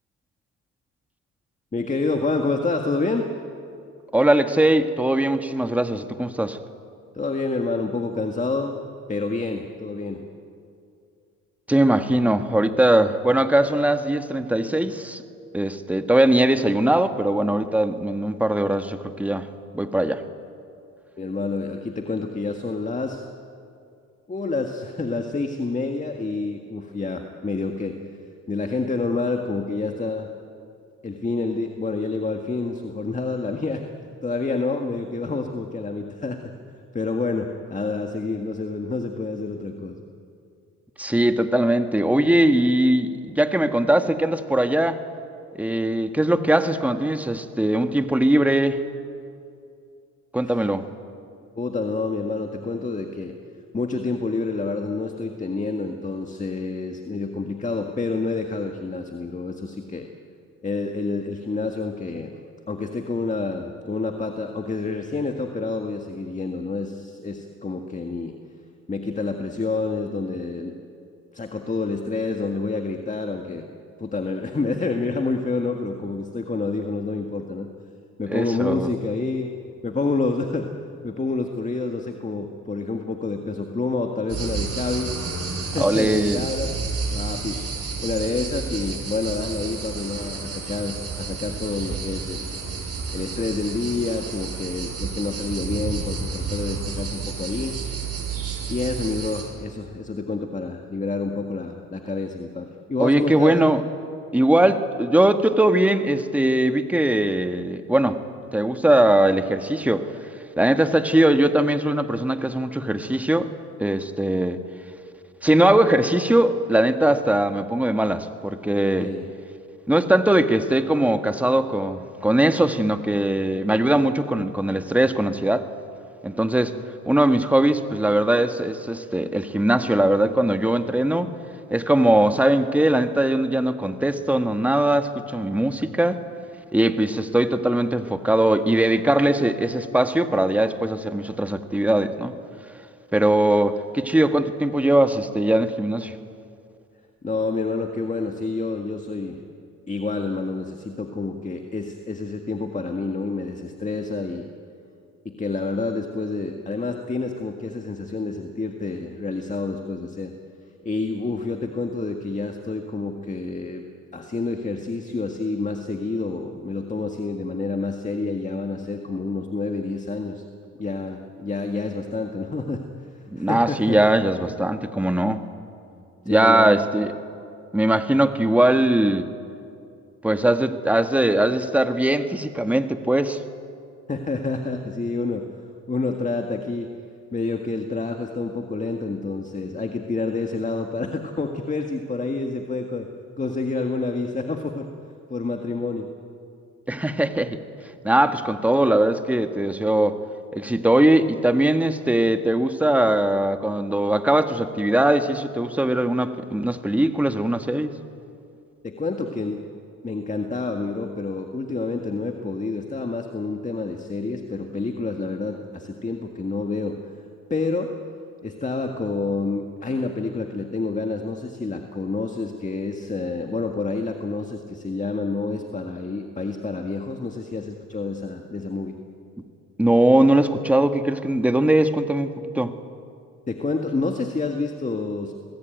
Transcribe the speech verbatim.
Mi querido Juan, ¿cómo estás? ¿Todo bien? Hola Alexei, todo bien, muchísimas gracias. ¿Tú cómo estás? Todo bien, hermano, un poco cansado, pero bien, todo bien. Sí, me imagino. Ahorita, bueno, acá son las diez treinta y seis. Este, todavía ni he desayunado, pero bueno, ahorita en un par de horas yo creo que ya voy para allá. Mi hermano, aquí te cuento que ya son las, uh, las, las seis y media y uf, ya medio que de la gente normal como que ya está el fin, el di- bueno, ya llegó al fin su jornada, la mía todavía no, medio que vamos como que a la mitad, pero bueno, a, a seguir, no se, no se puede hacer otra cosa. Sí, totalmente. Oye, y ya que me contaste que andas por allá, eh, ¿qué es lo que haces cuando tienes este un tiempo libre? Cuéntamelo. Puta, no, mi hermano, te cuento de que mucho tiempo libre, la verdad, no estoy teniendo, entonces medio complicado, pero no he dejado el gimnasio, amigo. Eso sí que el, el- el gimnasio, aunque, aunque esté con una, con una pata, aunque recién está operado, voy a seguir yendo, ¿no? Es, es como que mi, me quita la presión, es donde saco todo el estrés, donde voy a gritar, aunque, puta, me, me, me mira muy feo, ¿no? Pero como que estoy con audífonos, no me importa, ¿no? Me pongo música Eso. ahí, me pongo unos me pongo unos corridos, no sé, como por ejemplo un poco de Peso Pluma o tal vez una de Javi, Ole. Ladra, papi, una de esas y bueno, dale ahí, papi, ¿no? A sacar, a sacar todo lo que es el, el estrés del día, como que lo que no ha salido bien, entonces tratar de despejarse un poco ahí. Y eso, mi bro, eso, eso te cuento para liberar un poco la, la cabeza, mi papi. ¿Y vos Oye, cómo qué estás? bueno. Igual, yo, yo todo bien, este, vi que, bueno, te gusta el ejercicio. La neta está chido. Yo también soy una persona que hace mucho ejercicio. Este, si no hago ejercicio, la neta hasta me pongo de malas, porque Sí, no es tanto de que esté como casado con, con eso, sino que me ayuda mucho con, con el estrés, con la ansiedad. Entonces, uno de mis hobbies, pues la verdad es, es este, el gimnasio. La verdad, cuando yo entreno, es como, ¿saben qué? La neta, yo ya no contesto, no nada, escucho mi música y pues estoy totalmente enfocado y dedicarle ese, ese espacio para ya después hacer mis otras actividades, ¿no? Pero, qué chido, ¿cuánto tiempo llevas este, ya en el gimnasio? no, mi hermano, qué bueno. Sí, yo, yo soy igual, hermano. Necesito como que es, es ese tiempo para mí, ¿no? Y me desestresa y, y que la verdad después de... Además tienes como que esa sensación de sentirte realizado después de ser. Y uff, yo te cuento de que ya estoy como que haciendo ejercicio así más seguido, me lo tomo así de manera más seria, y ya van a ser como unos nueve diez años. Ya, ya, ya es bastante, ¿no? Ah, sí, ya, ya es bastante, ¿cómo no? Sí, Ya, hermano. este, me imagino que igual, pues has de, has de, has de estar bien físicamente, pues. Sí, uno, uno trata aquí, medio que el trabajo está un poco lento, entonces hay que tirar de ese lado para como que ver si por ahí se puede co- conseguir alguna visa por, por matrimonio. Nada, pues con todo, la verdad es que te deseo éxito. Oye, y también, este, ¿te gusta cuando acabas tus actividades y eso, te gusta ver alguna, unas películas, algunas series? Te cuento que me encantaba, mi bro, pero últimamente no he podido. Estaba más con un tema de series, pero películas, la verdad, hace tiempo que no veo. Pero estaba con... Hay una película que le tengo ganas, no sé si la conoces, que es... eh, bueno, por ahí la conoces, que se llama No es para ahí, País para Viejos. No sé si has escuchado de esa, de esa movie. No, no lo he escuchado. ¿Qué crees que, de dónde es? Cuéntame un poquito. Te cuento, no sé si has visto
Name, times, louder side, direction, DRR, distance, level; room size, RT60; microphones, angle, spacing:
voice 1, 1.7-3.3 7.1-8.8 9.1-10.2 21.2-23.2 24.3-28.0 28.5-30.3 31.0-33.9 34.2-36.4 36.9-40.0 50.4-50.6 51.6-53.3 53.7-60.1 60.6-62.3 62.7-68.3 68.9-70.8 71.3-73.7 74.0-77.7 78.2-79.5 79.8-80.7 81.0-85.1 85.6-86.7 87.1-87.6 88.0-92.5 93.1-97.8 98.7-103.6 119.0-119.3 147.2-149.4 149.9-154.5 155.3-160.3 160.8-163.8 164.1-170.4 170.8-172.8 173.4-174.0 176.3-176.9 184.1-185.5 185.9-186.9 187.3-193.1 193.4-194.9 195.3-196.1 208.8-209.6 210.0-217.0 217.5-217.9 218.4-228.9 233.5-235.3, left 3 dB, 25° left, 5 dB, 1.8 m, -28 dB
voice 2, 4.1-6.6 11.7-15.2 15.5-19.5 19.7-20.2 41.0-45.0 45.5-48.8 50.3-50.8 78.3-78.9 85.8-86.4 103.0-103.8 104.3-108.2 108.5-110.1 110.6-113.5 113.8-114.6 115.4-119.1 119.9-125.7 126.2-126.7 127.1-131.3 131.7-136.2 136.7-142.3 143.1-146.1 173.3-175.4 176.2-177.1 177.7-179.3 180.2-183.4 196.9-197.6 198.0-200.2 200.5-208.0 229.8-232.7, right 1 dB, 5° right, 7 dB, 1.6 m, -20 dB
sound 1, 84.3-99.4, right 4 dB, 55° right, 6.2 m, -31 dB
27.5 x 20.0 x 9.2 m, 2.4 s
cardioid pair, 90°, 30 cm